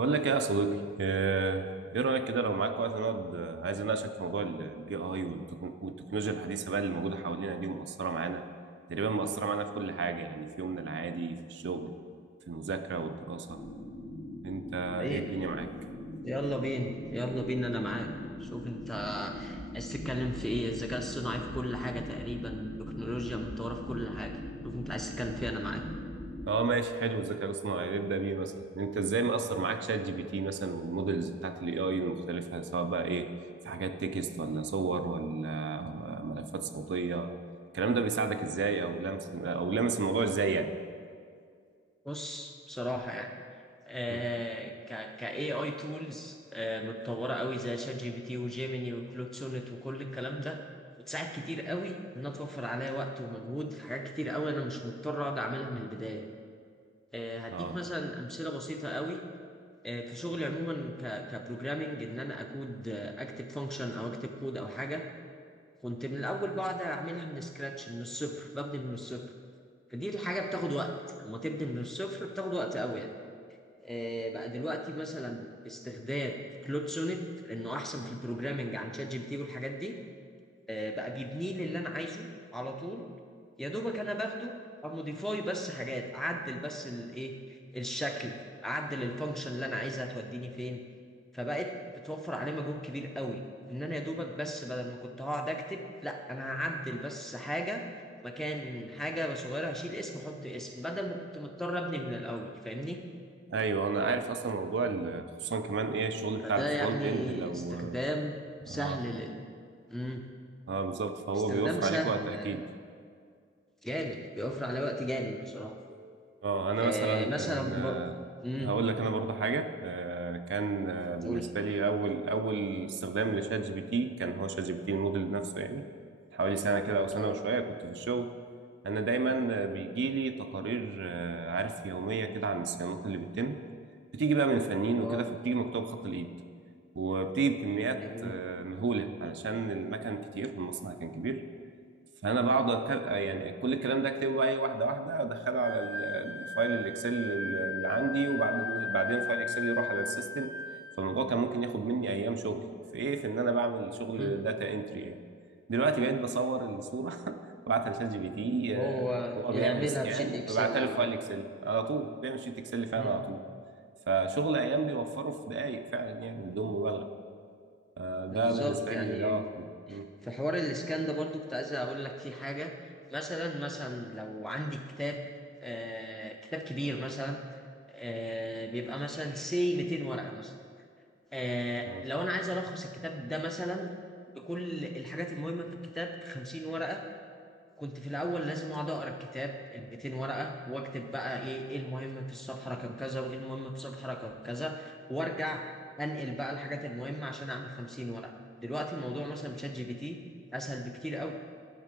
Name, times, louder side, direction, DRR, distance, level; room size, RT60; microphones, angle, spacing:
voice 1, 0.0-8.4 8.9-11.9 12.5-13.6 14.4-15.7 26.5-33.3 33.6-37.3 37.7-40.7 44.1-44.2 57.5-57.8 103.5-108.0 108.7-109.0 110.7-112.6 115.7-118.1 118.6-125.8 126.3-128.3 128.8-133.6 134.1-136.3 137.0-141.4 142.2-150.6 151.0-152.7 152.9-155.2 155.7-157.4 157.7-159.0 159.4-163.4 164.1-167.1 168.0-170.1 181.9-182.0, right 4 dB, 65° right, 9 dB, 0.4 m, -31 dB
cityscape drone, 13.5-26.5, left 1 dB, 70° left, 1.1 m, -41 dB
voice 2, 15.0-15.3 16.2-18.1 18.4-24.3 24.6-25.8 42.0-43.3 43.9-50.6 51.1-56.2 57.1-59.2 59.8-65.1 65.8-69.3 69.9-70.9 71.2-73.1 73.8-79.9 80.7-83.1 83.6-84.5 84.8-88.4 88.6-90.8 91.3-91.7 92.0-93.4 93.7-97.8 98.2-103.0 106.4-108.4 108.7-109.4 109.9-110.2 111.5-112.6 113.8-115.7 116.8-118.0 118.4-118.7 121.2-121.5 127.2-127.4 135.0-135.3 138.0-138.3 154.2-154.4 158.7-161.1 162.9-163.2 168.3-169.3 169.9-172.7 173.1-175.2 175.6-177.4 177.9-180.5 181.3-183.9 184.3-187.0 187.8-195.7 196.0-198.3 198.6-200.2 200.5-201.3, equal, ahead, 2 dB, 0.4 m, -35 dB
Wind instrument woodwind instrument, 145.6-151.1, left 4 dB, 35° left, 1.6 m, -36 dB
10.5 x 3.7 x 5.0 m, 2.1 s
head